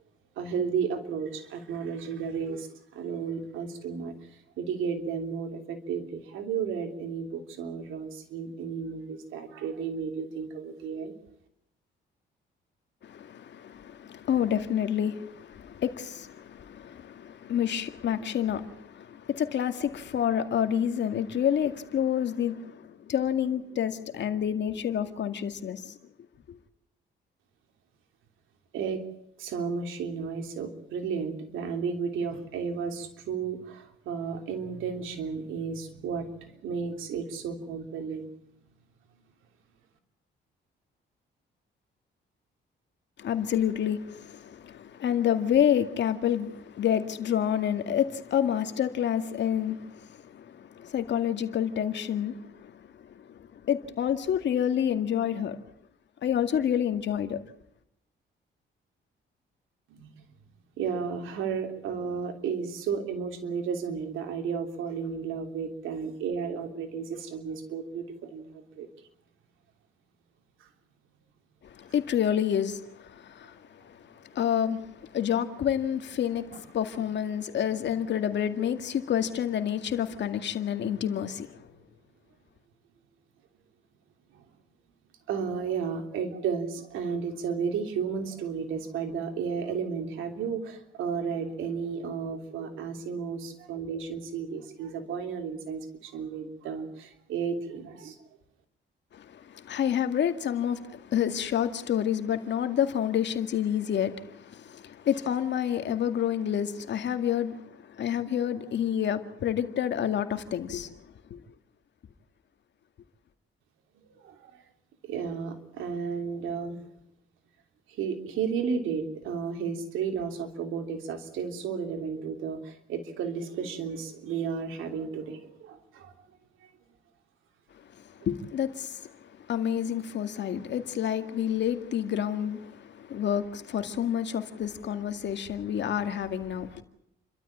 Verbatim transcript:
A healthy approach, acknowledging the risks, allowing us to mi- mitigate them more effectively. Have you read any books or uh, seen any movies that really made you think about A I? Oh, definitely. Ex Mach- Machina. It's a classic for a reason. It really explores the turning test and the nature of consciousness. Ex Machina is so brilliant. The ambiguity of Ava's true uh, intention is what makes it so compelling. Absolutely. And the way Capel gets drawn in, it's a masterclass in psychological tension. It also really enjoyed her. I also really enjoyed her. Yeah, her uh, is so emotionally resonant. The idea of falling in love with an A I operating system is both beautiful and heartbreaking. It really is. Um, Joaquin Phoenix performance is incredible. It makes you question the nature of connection and intimacy. Uh, yeah, it does, and it's a very human story despite the A I element. Have you uh, read any of uh, Asimov's Foundation series? He's a pioneer in science fiction with the A I themes. I have read some of his short stories, but not the Foundation series yet. It's on my ever-growing list. I have heard, I have heard he uh, predicted a lot of things. Yeah, and uh, he he really did. Uh, his three laws of robotics are still so relevant to the ethical discussions we are having today. That's amazing foresight. It's like we laid the groundwork for so much of this conversation we are having now.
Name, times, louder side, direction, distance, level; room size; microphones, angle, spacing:
voice 1, 0.4-11.1 28.7-29.0 29.4-38.3 59.9-60.1 60.8-68.9 70.6-70.7 76.5-76.6 84.3-84.4 85.3-98.2 114.1-114.7 115.0-116.9 117.9-126.3 126.6-126.7, right 6 dB, 85° right, 3.2 m, -33 dB
voice 2, 13.0-26.0 26.5-26.6 43.2-55.6 56.2-57.4 71.6-81.7 99.1-110.9 111.3-111.4 128.0-136.8, left 9 dB, 65° left, 2.1 m, -29 dB
29.5 x 13.0 x 8.7 m
cardioid pair, 90°, 20 cm